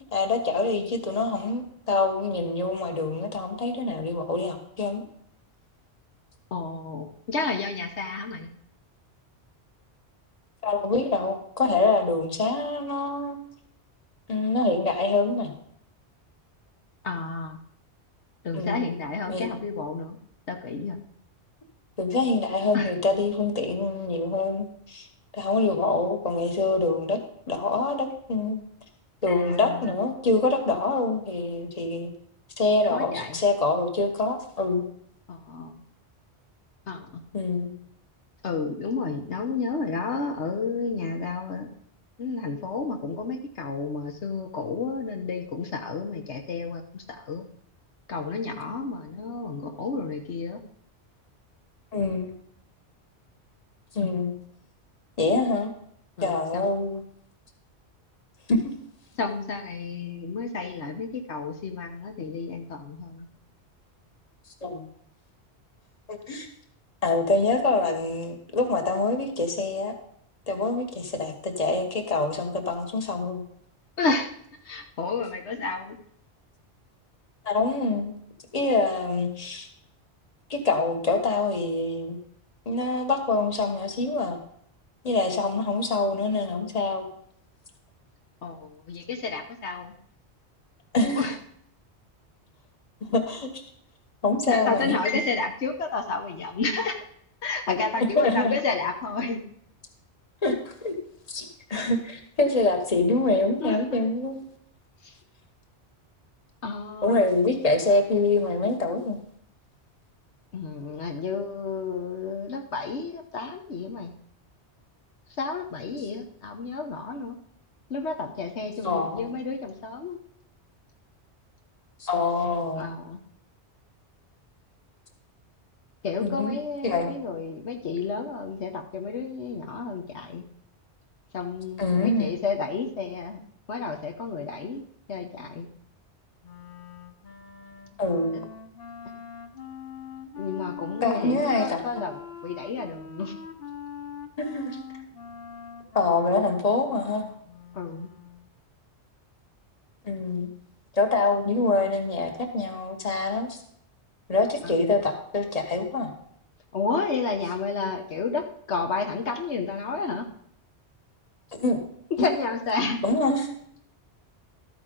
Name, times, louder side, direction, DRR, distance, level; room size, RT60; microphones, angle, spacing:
voice 1, 0.1-5.0 10.6-13.4 14.3-15.5 18.5-19.0 19.3-19.4 22.0-25.1 25.3-27.2 27.5-28.6 29.2-32.1 32.6-34.8 37.3-37.7 51.9-52.3 53.9-54.3 55.2-55.7 56.2-57.0 58.5-58.7 64.6-64.9 66.1-66.5 67.0-69.9 70.5-73.4 77.4-78.1 78.5-79.7 80.5-82.2 82.6-84.4 85.0-87.1 90.9-91.3 93.1-93.6 94.2-95.0 98.0-98.6 100.4-101.0 101.3-104.4 107.0-109.2 118.8-119.3 122.0-122.9 126.2-126.6 126.8-127.1 131.8-132.4 138.0-138.4 141.0-141.8 144.4-144.8 145.9-147.3 150.0-150.5 150.9-153.6 154.3-156.1 161.5-161.8 162.2-162.3 163.0-163.5, left 3 dB, 35° left, 4 dB, 1.4 m, -25 dB
voice 2, 6.5-8.5 17.0-17.6 18.4-20.2 20.5-21.0 22.7-22.9 29.3-30.0 32.9-33.4 35.3-35.8 36.9-37.2 38.4-41.7 42.2-47.4 48.1-50.6 54.0-54.2 56.2-56.7 59.2-63.2 74.0-74.3 74.6-76.0 88.4-89.9 91.2-91.3 94.5-97.0 97.4-99.4 103.6-104.0 105.0-105.1 106.6-107.2 110.5-114.1 115.4-117.4 117.9-120.2 122.8-123.2 126.0-130.4 131.3-133.4 133.7-134.8 135.1-135.7 140.4-142.1 142.4-143.3 147.7-148.1 154.6-154.7 156.7-160.3 162.1-163.0, left 4 dB, 80° left, 5 dB, 1.3 m, -31 dB
Wind instrument woodwind instrument, 136.4-148.5, left 7 dB, 60° left, 1.1 m, -42 dB
13.0 x 8.7 x 3.8 m, 0.65 s
omnidirectional pair, 1.2 m